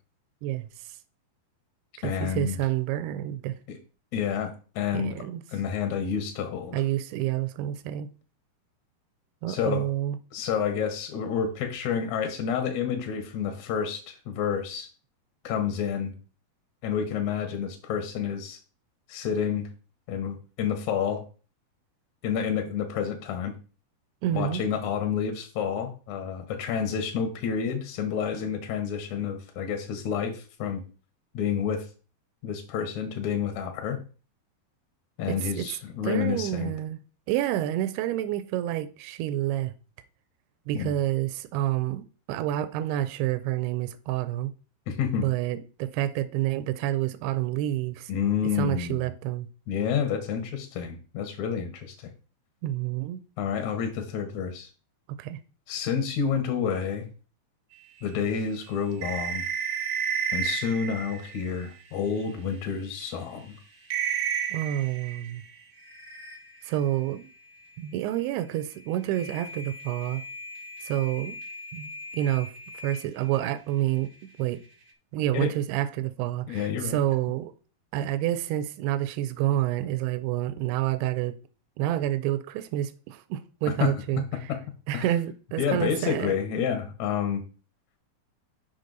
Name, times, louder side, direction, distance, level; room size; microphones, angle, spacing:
voice 1, 0.4-1.0 2.0-3.6 4.9-5.4 6.7-8.1 9.4-10.2 24.2-24.6 35.3-35.7 36.0-37.0 37.3-39.7 40.7-44.5 45.2-48.1 48.5-49.5 52.6-53.2 55.1-55.4 64.5-65.4 66.6-67.3 67.8-70.2 70.8-71.4 71.7-72.5 72.8-74.1 74.4-74.6 75.1-77.5 77.9-81.4 81.8-84.5 84.9-86.4, right 13 dB, 90° right, 2.6 m, -28 dB
voice 2, 2.0-2.6 3.7-3.8 4.1-5.2 5.5-6.8 9.5-9.8 10.3-14.9 15.4-16.1 16.8-18.6 19.1-19.7 20.1-21.2 22.2-23.5 24.3-30.8 31.3-31.9 32.4-34.0 35.2-36.7 40.7-40.9 44.9-45.3 48.1-49.1 49.7-52.1 53.4-54.7 55.7-57.1 58.0-59.5 60.3-63.6 75.3-75.5 76.5-77.0 83.8-83.9 84.5-84.6 84.9-85.0 85.6-87.4, left 7 dB, 70° left, 1.7 m, -29 dB
sound 1, 58.0-62.4 62.9-63.0 63.3-63.5 63.8-66.8 69.1-73.5, right 6 dB, 70° right, 2.3 m, -34 dB
6.0 x 5.3 x 3.9 m
omnidirectional pair, 4.5 m